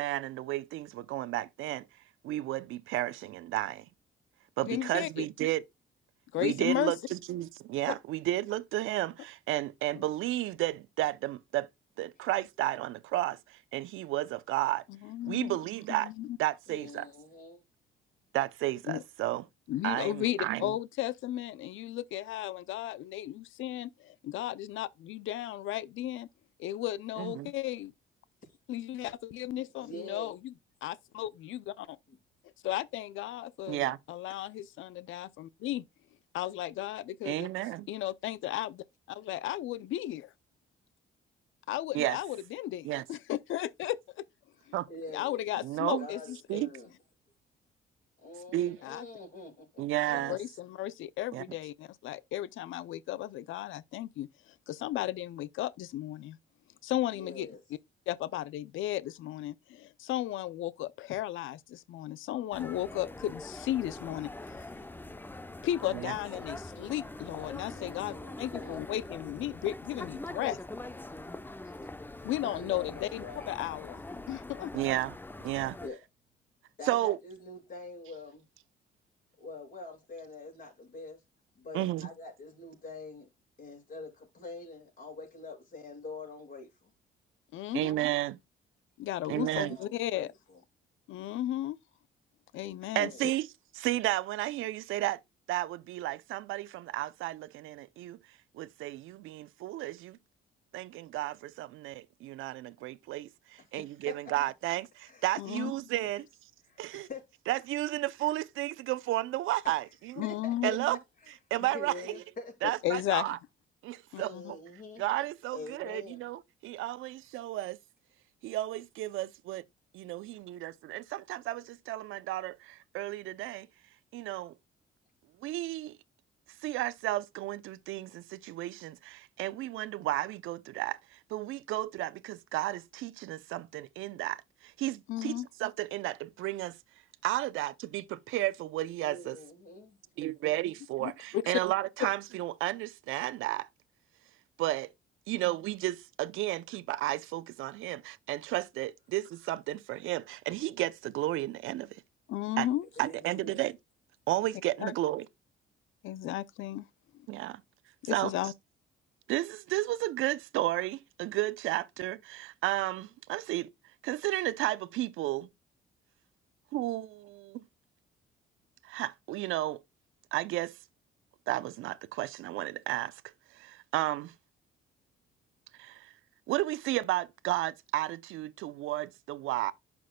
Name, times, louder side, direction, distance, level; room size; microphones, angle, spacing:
voice 1, 0.0-1.9 2.2-3.8 4.6-5.6 6.4-11.7 12.0-14.8 15.2-16.1 16.4-17.1 18.3-19.4 19.8-20.8 27.2-27.5 33.7-34.0 37.2-37.9 41.9-42.2 42.8-43.0 44.7-44.9 45.6-46.1 46.5-46.7 48.5-48.8 49.8-50.4 51.3-51.4 65.9-66.1 74.7-75.2 75.4-75.8 76.8-77.2 81.7-82.1 87.7-88.4 89.3-89.8 93.0-95.2 95.5-98.2 98.5-100.2 100.7-106.3 106.8-107.1 107.5-109.8 110.6-111.0 111.5-112.2 112.6-113.4 113.8-114.3 115.0-117.8 118.4-119.6 119.9-123.7 124.1-124.5 125.4-126.0 126.6-136.8 137.2-139.4 140.2-143.7 144.6-144.9 145.3-152.0 152.6-152.7 153.0-153.8 154.3-155.3 157.3-157.6 158.1-158.3 159.3-163.7 164.0-165.5 166.7-167.6 168.8-169.8 170.3-170.8 171.5-173.2 173.5-174.3 175.8-176.1 176.5-179.7, right 16 dB, 90° right, 0.6 m, -32 dB
voice 2, 4.6-5.3 6.3-6.9 7.9-8.0 10.0-10.1 15.0-15.6 15.9-16.4 18.9-19.0 19.7-26.3 26.6-27.9 28.7-30.5 30.8-32.0 32.6-35.8 36.3-37.5 37.9-40.3 41.7-44.3 45.1-46.6 48.8-49.1 50.3-56.4 56.8-57.5 58.1-64.6 65.6-70.6 72.2-74.0 74.3-74.7 87.5-88.0 89.0-90.3 91.1-91.8 92.5-93.3 105.4-105.7 110.2-110.7 112.8-113.4 114.1-114.5 135.1-135.5 141.0-141.5 152.3-152.9 154.8-154.9 156.0-156.9 158.0-158.5, left 13 dB, 80° left, 0.5 m, -35 dB
voice 3, 16.7-17.6 29.8-30.4 32.1-32.2 34.3-34.4 44.6-45.4 46.0-46.9 48.2-50.4 57.1-57.6 67.7-68.8 71.6-71.8 72.2-73.5 75.8-76.0 76.8-78.4 79.4-81.2 81.5-83.3 83.6-86.9 89.3-90.6 92.9-93.3 103.6-104.5 105.0-105.3 106.0-106.2 106.7-107.2 107.9-108.0 110.2-111.0 111.6-112.6 114.2-115.0 115.5-116.2 139.0-140.0 152.9-153.6, left 3 dB, 45° left, 5.1 m, -45 dB
sound 1, 62.5-75.9, left 2 dB, 10° left, 0.7 m, -43 dB
11.0 x 6.1 x 2.2 m
cardioid pair, 90°, 20 cm